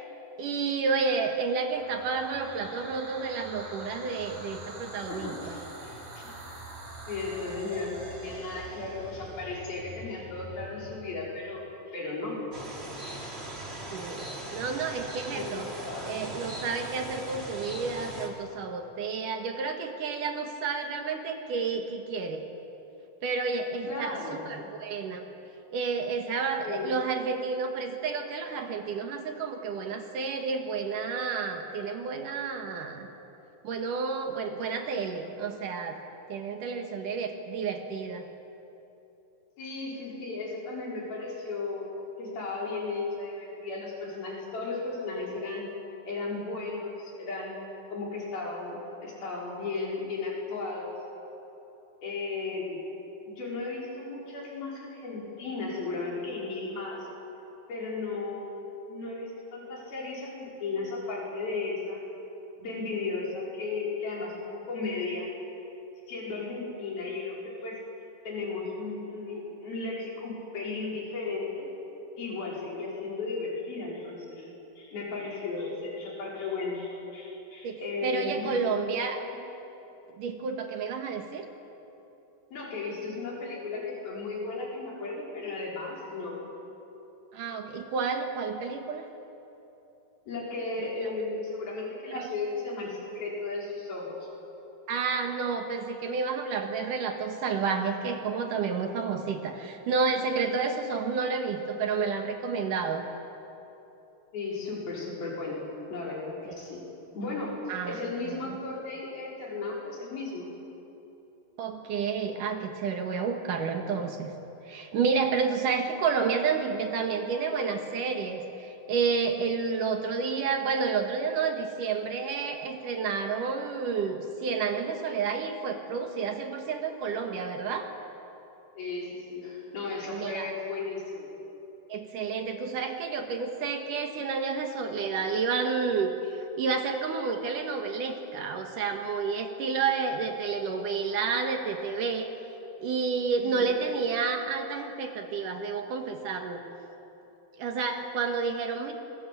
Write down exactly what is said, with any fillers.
Y oye, es la que está pagando los platos rotos de las locuras de, de esta protagonista. Sí, no tiene nada que ver, o sea, parecía que tenía todo claro en su vida, pero, pero no. No, no, es que es eso. Eh, no sabe qué hacer con su vida, se autosabotea. Yo creo que es que ella no sabe realmente qué, qué quiere. Pero oye, está súper buena. Eh, esa, los argentinos, por eso te digo que los argentinos hacen como que buenas series, buena, tienen buena, bueno, buen- buena tele, o sea, tienen televisión diver- divertida. Sí, sí, sí, eso también me pareció que estaba bien hecha, divertida. Los personajes, todos los personajes eran, eran buenos, eran como que estaban, estaban bien, bien actuados. Eh, yo no he visto muchas más argentinas, seguramente que hay mil más, pero no, no he visto tantas series argentinas aparte de esa, de Envidiosa, que, que además tuvo comedia siendo argentina y uno que pues tenemos un, un, un léxico un pelín diferente, igual seguía siendo divertida, entonces me pareció ese- esa parte buena. Sí. Pero Eh, oye, Colombia, disculpa, ¿qué me ibas a decir? no, que he visto es una película que fue muy buena que me acuerde, pero además no. Ah, ok. ¿Y cuál, cuál película? La La- que eh, seguramente que la has oído que se llama El secreto de sus ojos. Ah, no, pensé que me ibas a hablar de Relatos Salvajes, que es como también muy famosita. No, El secreto de sus ojos no lo he visto, pero me la han recomendado. Sí, súper, súper buena, la verdad que sí. Bueno, es Ah, el mismo ok. actor de Eternauta, es el mismo. Ok, ah, qué chévere, voy a buscarlo entonces. Mira, pero tú sabes que Colombia tambi- también tiene buenas series. Eh, el otro día, bueno, el otro día no, en diciembre estrenaron Cien años de soledad y fue producida cien por ciento en Colombia, ¿verdad? Sí, sí, sí. No, esa Mira, fue buenísima. excelente. Tú sabes que yo pensé que Cien años de soledad iban, iba a ser como muy telenovelesca, o sea, muy estilo de, de telenovela de, de T V, y no le tenía altas expectativas, debo confesarlo. O sea, cuando dijeron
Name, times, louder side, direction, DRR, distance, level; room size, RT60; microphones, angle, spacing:
voice 1, 0.4-5.6 13.9-15.7 16.0-22.4 23.2-25.2 25.7-33.1 33.6-36.0 36.3-38.2 77.6-79.2 80.2-81.5 87.3-89.0 91.0-91.1 92.1-92.3 94.9-103.1 106.5-106.6 107.7-108.6 111.6-114.3 114.7-127.9 130.1-130.5 131.9-142.3 142.8-146.6 147.6-148.9, right 5 dB, 65° right, 5 dB, 3.1 m, -30 dB
sound 1, 1.7-11.0, right 1 dB, 85° right, 6.0 m, -44 dB
voice 2, 5.1-6.4 7.1-12.4 15.3-15.5 15.8-16.2 23.8-24.5 26.6-26.9 39.6-41.9 42.2-45.7 46.1-50.9 52.0-52.8 53.3-57.1 57.7-58.6 58.9-62.0 62.6-65.3 66.1-67.8 68.2-71.7 72.2-74.5 74.8-78.7 82.5-86.4 90.3-94.2 104.3-105.6 105.9-106.8 107.1-110.5 128.8-131.4 143.4-143.7, left 3 dB, 85° left, -4 dB, 7.2 m, -35 dB
sound 2, 12.5-18.3, right 1 dB, 20° right, 2.8 m, -39 dB
26.0 x 20.5 x 8.6 m, 3.0 s
omnidirectional pair, 4.1 m